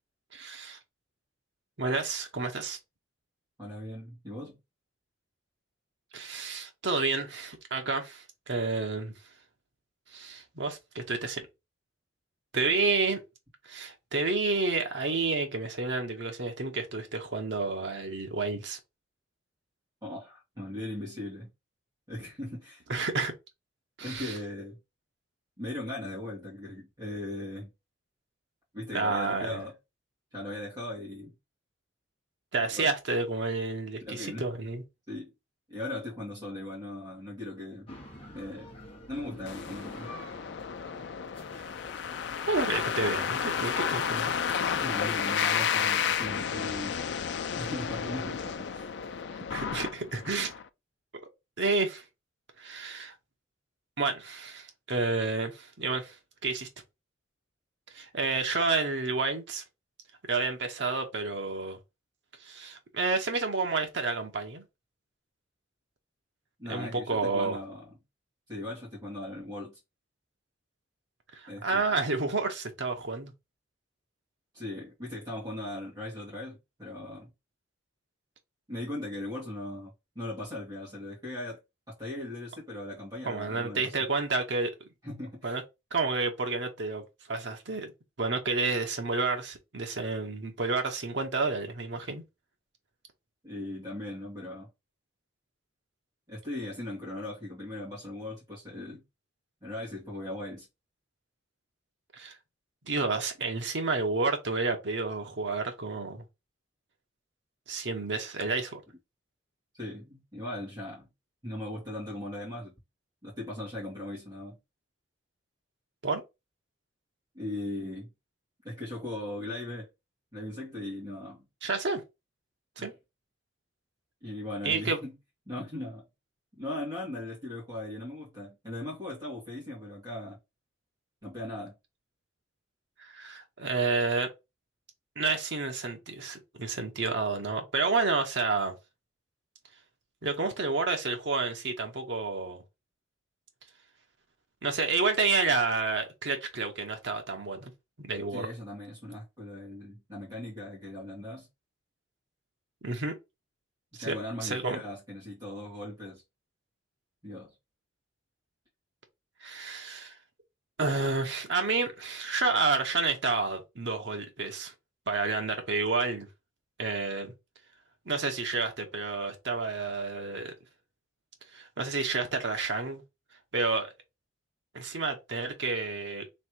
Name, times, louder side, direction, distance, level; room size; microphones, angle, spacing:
voice 1, 0.3-0.8 1.8-2.8 6.1-9.1 10.1-11.5 12.5-13.2 13.6-18.8 22.9-23.3 24.0-24.4 28.9-29.6 32.5-34.8 42.5-44.3 49.5-50.5 51.6-52.0 52.6-53.1 54.0-56.2 56.4-56.7 57.9-59.6 60.3-61.8 62.4-64.6 66.7-67.6 71.3-73.3 83.2-84.7 85.4-85.6 85.9-87.0 87.3-87.9 88.2-92.2 102.2-102.3 102.8-106.2 107.7-108.8 116.0-116.2 121.6-122.0 122.8-122.9 124.6-125.0 133.0-134.3 135.2-138.8 140.2-142.6 144.6-147.7 148.0-148.5 152.8-153.1 154.1-154.2 154.4-154.8 159.4-160.1 160.8-164.7 165.1-166.3 166.8-167.3 168.1-170.5 171.5-173.0 173.5-173.9 174.7-176.3, right 3 dB, 70° right, 1.1 m, -30 dB
voice 2, 3.6-4.6 20.0-21.5 22.1-22.8 24.0-24.8 25.6-27.7 28.7-29.8 30.3-31.4 32.7-32.9 34.0-34.5 35.1-35.3 35.7-37.9 38.3-38.7 39.1-40.1 44.8-47.0 47.6-48.9 66.6-67.9 68.5-69.8 71.5-72.0 74.5-77.3 78.7-81.6 81.9-83.9 85.0-85.6 93.4-94.7 96.3-99.0 99.6-100.7 109.7-111.1 111.4-112.7 113.2-114.6 117.3-118.1 118.6-119.9 120.3-121.5 122.8-122.9 124.2-125.2 125.5-126.1 126.6-130.4 131.2-131.7 148.3-151.5 153.9-156.2 157.2-157.6, left 1 dB, 20° right, 1.9 m, -39 dB
sound 1, 37.9-49.2, equal, 30° left, 1.3 m, -50 dB
sound 2, 39.5-50.6, left 7 dB, 60° left, 0.4 m, -31 dB
3.3 x 3.2 x 4.6 m
head